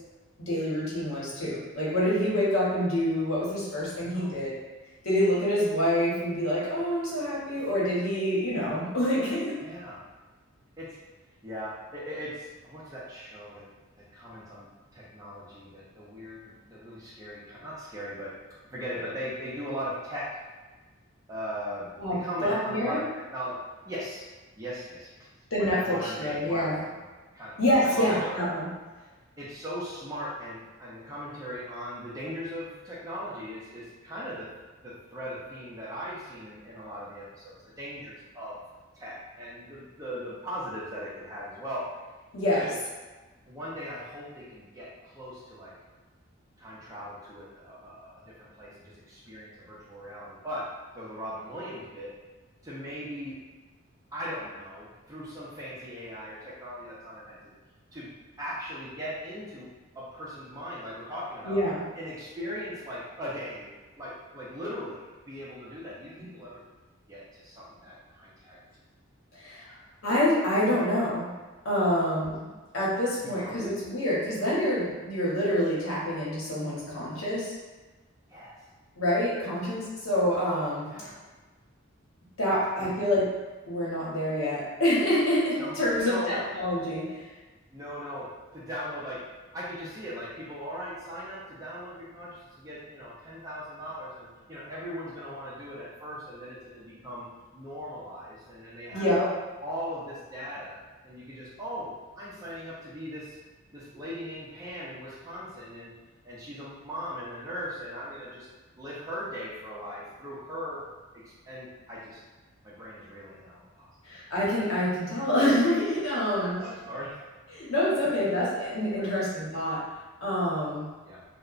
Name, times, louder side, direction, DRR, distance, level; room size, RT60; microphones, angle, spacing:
voice 1, 0.4-4.5 5.0-9.5 22.0-23.0 25.5-26.8 27.6-28.7 42.3-42.7 61.4-61.8 69.3-69.6 70.0-71.3 71.6-77.5 79.0-80.9 82.4-83.3 83.7-87.2 98.9-99.3 114.0-116.6 117.5-119.8 120.2-120.9, left 1 dB, 75° left, -7 dB, 0.9 m, -27 dB
voice 2, 3.9-4.4 9.6-10.0 10.8-11.0 11.4-13.7 14.1-18.3 18.6-20.4 21.3-23.6 23.9-24.2 24.6-25.3 25.6-27.6 27.8-28.3 29.4-34.5 34.8-38.6 38.9-41.9 42.5-42.8 43.5-45.7 46.6-50.7 50.9-52.1 52.6-53.4 54.1-57.4 57.9-58.1 58.4-59.7 59.9-61.6 61.9-63.7 64.0-66.6 67.1-68.6 69.5-69.9 71.9-72.0 73.2-73.8 78.3-78.6 80.9-81.2 82.5-83.1 85.6-86.4 87.7-89.2 89.5-97.3 97.5-99.1 99.6-103.4 103.7-105.9 106.2-108.5 108.8-110.8 111.1-112.2 112.6-114.2 116.4-117.3 119.0-119.2 121.0-121.2, equal, 15° right, -7 dB, 0.5 m, -39 dB
2.8 x 2.1 x 2.4 m, 1.3 s
head